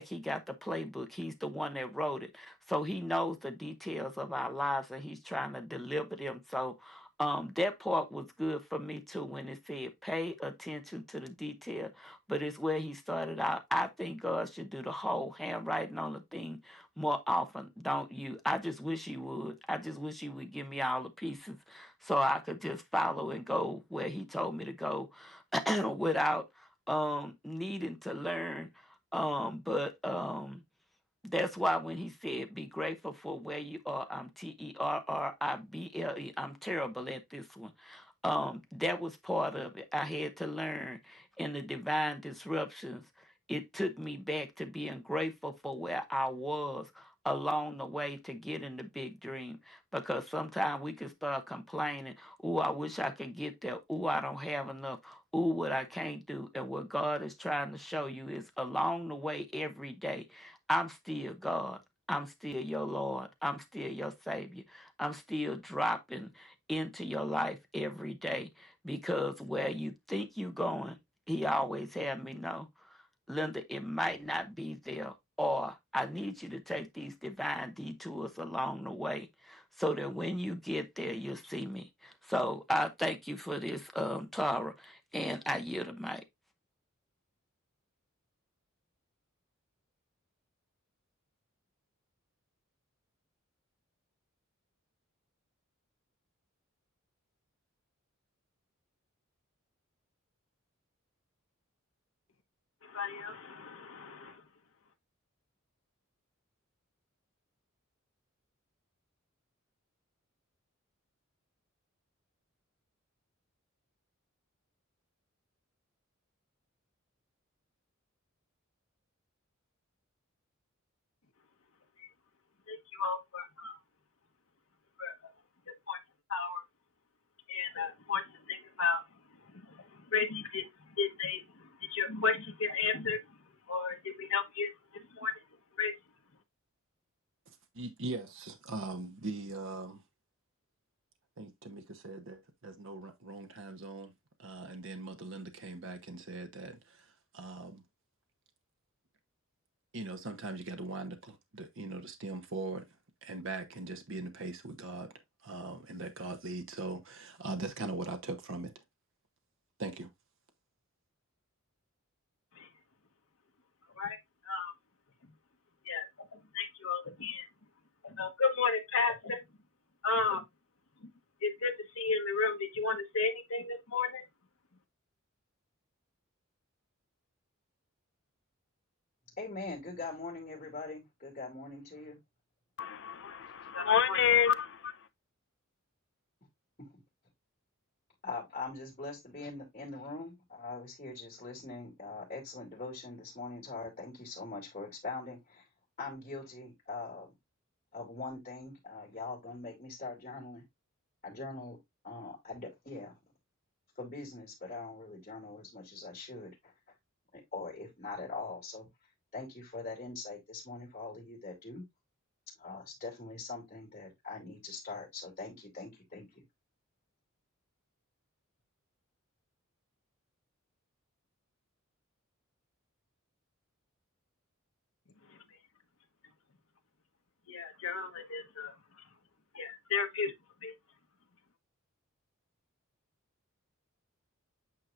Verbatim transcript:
He got the playbook. He's the one that wrote it. So he knows the details of our lives, and he's trying to deliver them. So um, that part was good for me too, when it said pay attention to the detail. But it's where he started out. I think God should do the whole handwriting on the thing more often, don't you? I just wish he would. I just wish he would give me all the pieces so I could just follow and go where he told me to go without um, needing to learn. Um, but um, that's why when he said, be grateful for where you are, I'm T E R R I B L E. I'm terrible at this one. Um, that was part of it. I had to learn in the divine disruptions. It took me back to being grateful for where I was along the way to get in the big dream. Because sometimes we can start complaining, oh, I wish I could get there. Oh, I don't have enough. Oh, what I can't do. And what God is trying to show you is along the way every day, I'm still God. I'm still your Lord. I'm still your Savior. I'm still dropping into your life every day, because where you think you're going, he always had me know, Linda, it might not be there, or I need you to take these divine detours along the way so that when you get there, you'll see me. So I thank you for this, um, Tara, and I yield the mic. Anybody else? Thank you all for um for uh, your points of power and uh, points to think about. Reggie, did did they did your question get answered, or did we help you this morning, Reggie? Y- yes. Um, the um, I think Tamika said that there's no wr- wrong time zone, uh, and then Mother Linda came back and said that um, you know sometimes you got to wind the, cl- the you know the stem forward and back and just be in the pace with God, um, and let God lead. So uh, that's kind of what I took from it. Thank you. All right. Um. Yeah. Thank you all again. Uh, good morning, Pastor. Um. It's good to see you in the room. Did you want to say anything this morning? Amen. Good God morning, everybody. Good God morning to you. Good morning. I, I'm just blessed to be in the in the room. I was here just listening. Uh, excellent devotion this morning, Tara. Thank you so much for expounding. I'm guilty uh, of one thing. Uh, y'all gonna make me start journaling. I journal. Uh, I do, yeah, for business, but I don't really journal as much as I should, or if not at all. So, thank you for that insight this morning for all of you that do. Uh, it's definitely something that I need to start. So, thank you, thank you, thank you. Yeah, journaling is uh, yeah therapeutic for me.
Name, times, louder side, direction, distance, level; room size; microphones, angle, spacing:
voice 1, 0.0-28.7 29.1-30.6 31.2-43.0 43.5-61.8 62.1-71.0 71.3-72.7 73.3-86.2, equal, ahead, 0.8 m, -35 dB
voice 2, 102.8-104.4 122.0-122.1 122.7-123.8 125.0-125.1 125.7-126.0 126.3-126.6 127.5-129.0 129.7-129.8 130.1-130.7 131.0-133.2 133.7-135.4 135.8-135.9 162.6-162.7 164.0-164.2 164.4-164.7 165.8-167.5 168.0-169.4 170.0-170.4 171.0-171.1 171.4-174.2 183.2-183.4 183.7-184.2 227.5-228.7 229.5-230.3 230.6-230.7, left 5 dB, 75° left, 1.1 m, -33 dB
voice 3, 137.5-140.0 141.4-144.1 144.4-147.8 149.9-152.8 153.2-155.1 155.4-158.8 159.8-160.1, right 2 dB, 60° right, 1.0 m, -41 dB
voice 4, 179.4-182.2 186.8-186.9 188.2-195.6 196.0-197.3 197.9-200.6 201.2-201.8 202.0-203.2 204.0-206.7 207.3-208.9 209.3-211.8 212.6-216.4, left 3 dB, 35° left, 2.7 m, -42 dB
voice 5, 182.8-184.9, left 8 dB, 55° left, 0.5 m, -28 dB
8.7 x 4.7 x 2.5 m
head